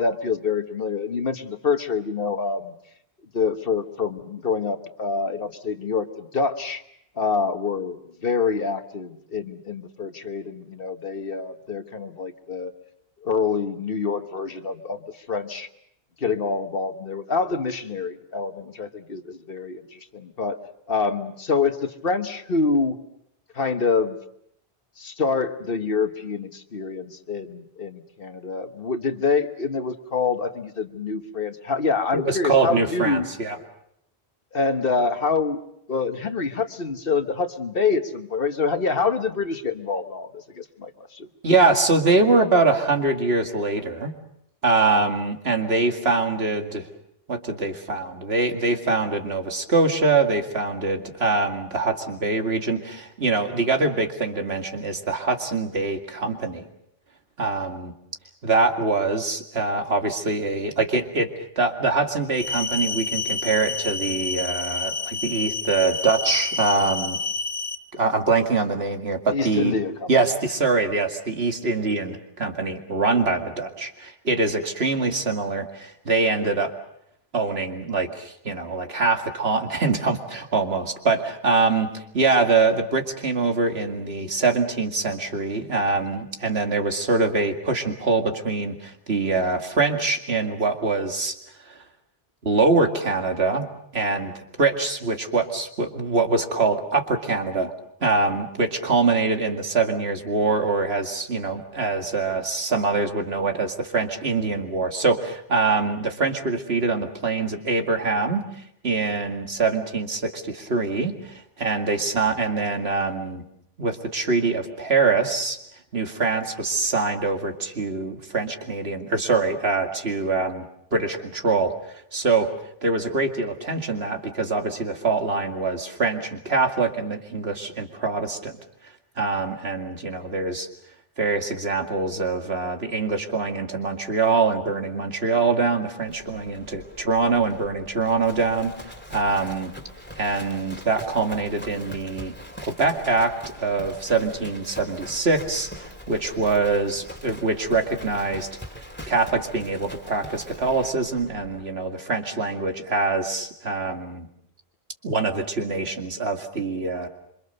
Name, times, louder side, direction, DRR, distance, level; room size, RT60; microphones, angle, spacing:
voice 1, 0.0-2.7 3.3-6.8 7.2-12.7 13.2-15.7 16.2-20.6 20.9-23.0 23.5-24.2 25.0-33.3 34.5-35.6 35.9-41.3 69.3-70.1, left 4 dB, 60° left, 8 dB, 1.5 m, -26 dB
voice 2, 32.1-33.6 41.4-44.1 44.6-46.9 47.3-56.6 57.4-57.9 58.4-61.3 61.6-67.2 67.9-69.7 70.1-76.7 77.3-91.4 91.7-91.8 92.4-93.7 93.9-97.7 98.0-113.4 113.8-115.6 115.9-122.5 122.8-128.6 129.2-130.7 131.2-139.7 140.2-142.3 142.6-148.5 149.1-154.3 155.0-157.1, right 3 dB, 70° right, 5 dB, 2.5 m, -24 dB
sound 1, 62.3-67.7, left 3 dB, 85° left, 1.8 m, -29 dB
Livestock farm animals working animals, 136.1-151.6, left 1 dB, 10° left, 2.6 m, -42 dB
27.0 x 25.0 x 6.7 m, 0.73 s
omnidirectional pair, 1.1 m